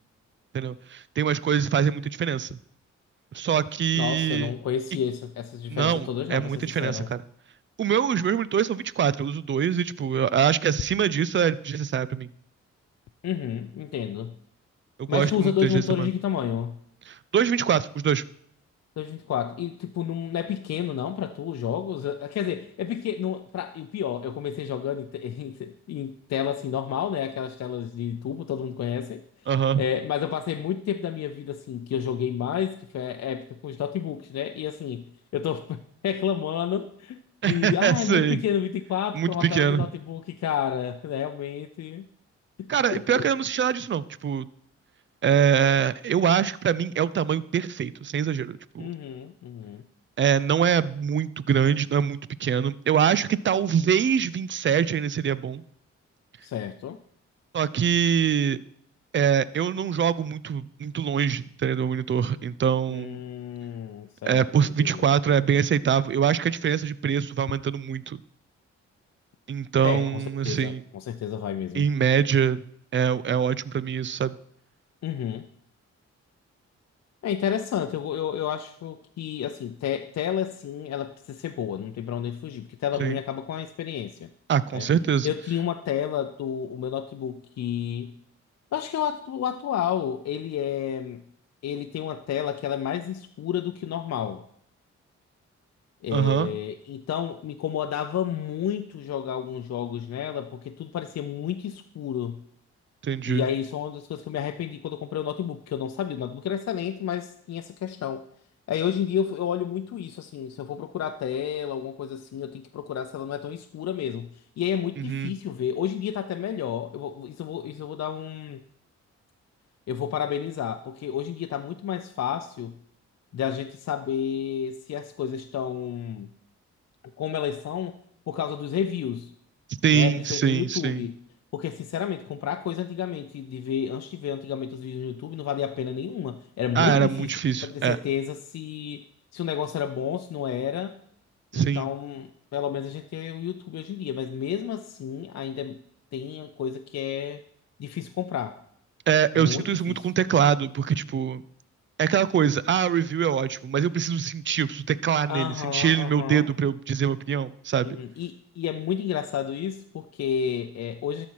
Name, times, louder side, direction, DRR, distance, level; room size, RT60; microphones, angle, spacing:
voice 1, 0.5-2.6 3.3-4.5 5.7-7.2 7.8-12.3 15.0-16.1 17.1-18.2 29.5-29.8 37.4-38.4 39.1-39.9 42.7-44.5 45.2-48.9 50.2-55.6 57.5-58.6 59.1-63.2 64.3-68.2 69.5-70.8 71.7-72.6 72.9-74.4 83.0-83.2 84.5-85.3 96.1-96.6 103.0-103.4 115.0-115.3 129.8-131.0 136.8-138.0 141.5-141.9 149.1-151.4 152.0-157.9, right 8 dB, 40° right, 18 dB, 0.4 m, -24 dB
voice 2, 4.0-7.1 13.2-14.3 15.1-16.8 19.0-29.2 29.8-42.1 42.6-43.2 48.8-49.8 56.4-57.0 62.9-64.5 64.8-65.1 69.8-71.9 75.0-75.5 77.2-84.3 84.7-84.9 85.2-88.1 88.7-91.2 91.6-94.4 96.0-102.4 103.3-108.2 108.7-114.3 114.6-118.6 119.9-122.8 123.3-126.3 127.2-128.0 128.3-129.3 129.9-131.2 131.5-137.3 137.6-139.0 139.3-140.9 141.5-145.8 146.1-147.4 147.8-148.6 149.3-150.1 155.3-156.5 157.8-161.3, left 9 dB, 60° left, 7 dB, 0.5 m, -30 dB
13.0 x 4.3 x 4.7 m, 0.68 s
cardioid pair, 60°, 29 cm